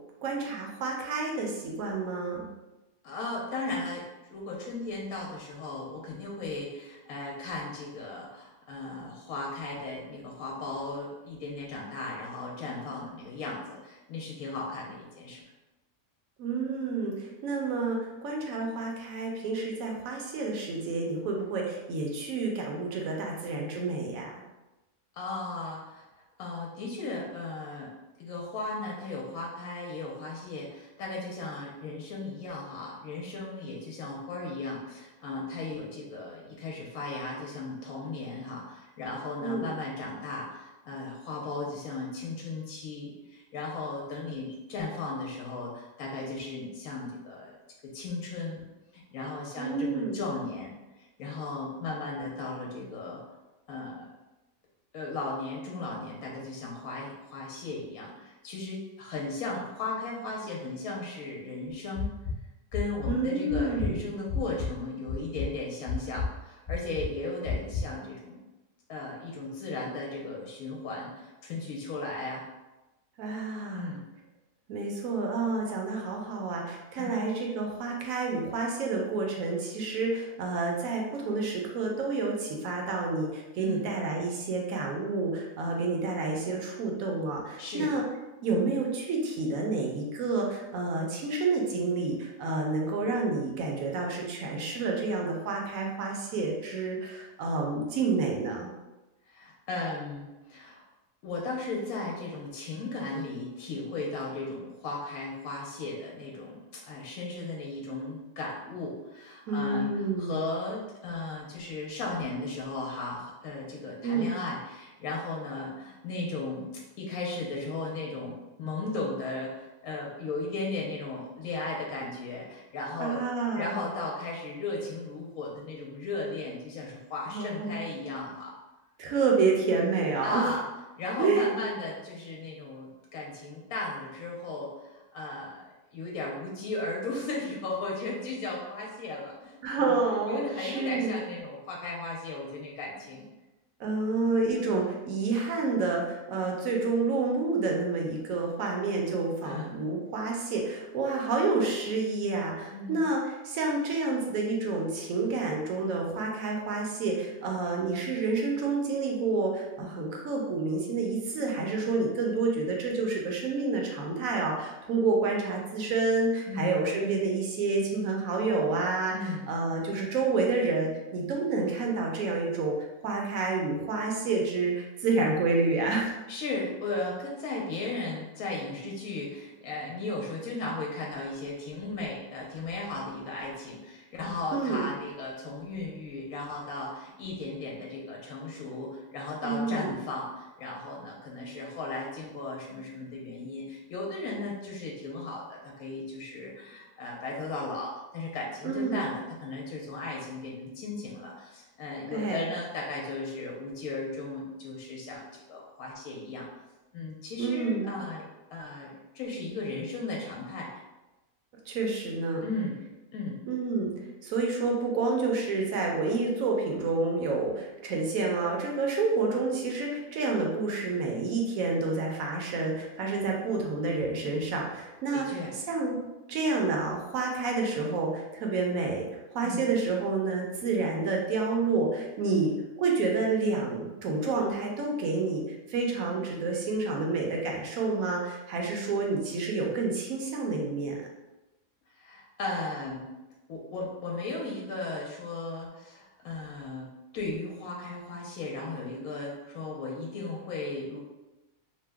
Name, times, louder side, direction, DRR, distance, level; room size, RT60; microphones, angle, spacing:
voice 1, 0.2-2.5 16.4-24.4 39.4-39.7 49.6-50.2 63.1-64.0 73.2-73.9 74.7-88.0 88.4-98.7 109.5-110.4 114.0-114.4 123.0-123.7 127.3-127.9 129.0-130.5 131.2-131.4 139.6-141.2 143.8-172.7 173.0-176.1 184.5-184.8 189.4-190.0 198.6-199.0 202.1-202.4 207.4-207.9 211.7-212.5 213.5-213.9 214.2-226.0 226.3-229.1 229.3-232.5 232.8-235.4 235.7-241.0, right 3 dB, 70° right, 0 dB, 1.0 m, -29 dB
voice 2, 3.0-15.4 25.2-26.0 26.4-27.9 28.2-47.5 47.8-48.6 48.9-50.7 51.2-53.2 53.7-54.1 54.9-62.1 62.7-68.4 68.9-72.4 73.7-74.0 77.0-77.1 83.6-83.9 87.6-87.9 99.3-100.8 101.2-116.7 117.0-123.2 123.5-128.5 130.2-130.6 131.0-135.6 135.9-139.9 140.3-143.3 144.6-144.9 149.4-149.8 152.7-153.0 166.5-166.7 169.1-169.5 176.3-206.5 206.9-208.2 208.5-210.8 212.4-212.8 213.1-213.4 225.1-225.5 229.4-229.6 232.3-232.5 242.0-243.1 243.5-251.0, left 3 dB, 75° left, -2 dB, 1.0 m, -36 dB
sound 1, 62.0-62.4 62.7-63.1 63.5-64.7 65.1-65.5 65.9-66.3 66.7-67.1 67.5-67.8, left 4 dB, 20° left, 1.0 m, -31 dB
2.9 x 2.1 x 3.3 m, 1.0 s
omnidirectional pair, 1.6 m